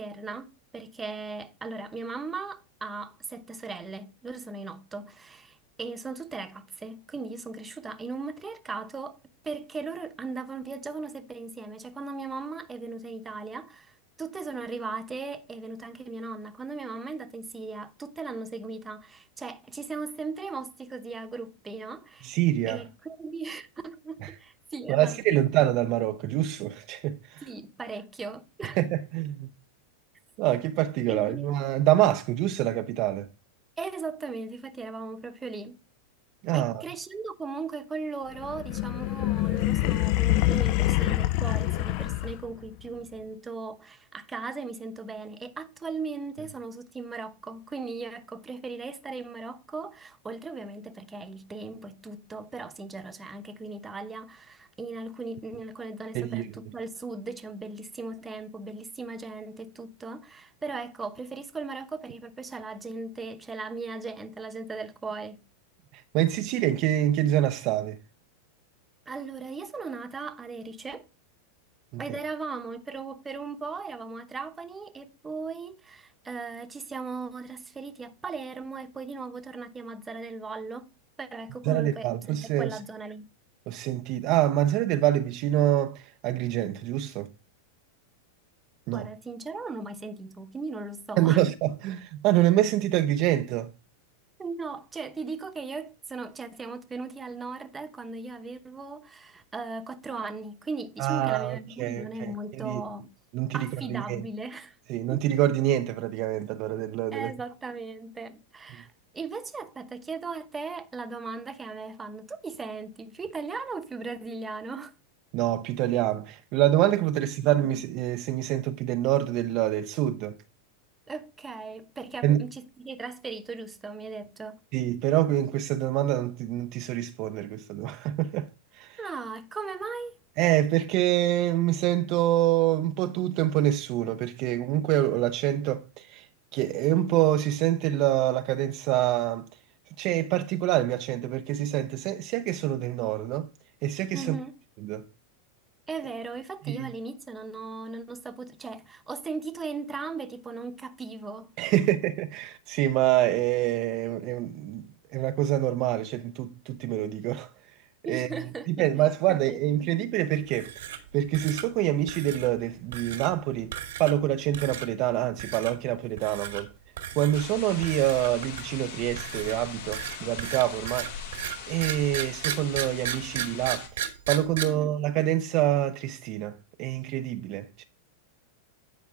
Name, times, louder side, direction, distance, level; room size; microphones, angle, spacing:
voice 1, 0.0-9.2 9.4-22.4 22.7-25.5 27.4-28.8 31.1-31.6 33.8-35.8 36.5-65.4 69.1-71.1 72.0-80.9 81.2-83.3 88.9-91.4 94.4-103.1 103.5-104.8 105.1-105.2 107.1-108.9 109.1-114.9 121.1-124.6 129.0-130.2 144.1-144.6 145.9-151.5 158.0-158.9 159.3-159.9 174.6-175.0, right 4 dB, 15° right, 0.9 m, -38 dB
voice 2, 22.2-22.8 24.2-24.3 24.9-27.4 28.8-29.5 30.4-33.3 36.4-36.7 56.1-56.4 66.1-68.0 71.9-72.0 81.7-82.7 83.7-87.3 88.9-89.1 91.2-93.7 101.0-102.3 102.6-102.8 103.3-104.2 104.9-107.3 115.3-120.4 122.2-122.4 124.7-128.5 128.8-129.0 130.4-136.3 136.5-139.5 140.0-143.5 143.8-144.4 144.8-145.0 146.7-146.9 151.6-154.9 155.1-157.5 158.1-158.3 158.7-160.7 161.1-163.7 164.0-166.7 167.2-171.1 171.7-173.9 174.3-177.8, right 13 dB, 45° right, 0.5 m, -26 dB
sound 1, 38.4-42.7, left 16 dB, 50° left, 0.4 m, -25 dB
sound 2, 160.5-161.1 161.3-161.7 162.1-162.5 162.9-163.3 163.7-164.3 164.5-164.9 165.4-165.7 166.2-166.6 167.0-167.4 167.8-168.8 169.2-174.6, right 11 dB, 90° right, 2.1 m, -34 dB
sound 3, 167.3-173.9, left 7 dB, 75° left, 2.0 m, -41 dB
9.4 x 4.7 x 4.8 m
supercardioid pair, 150°, 0 cm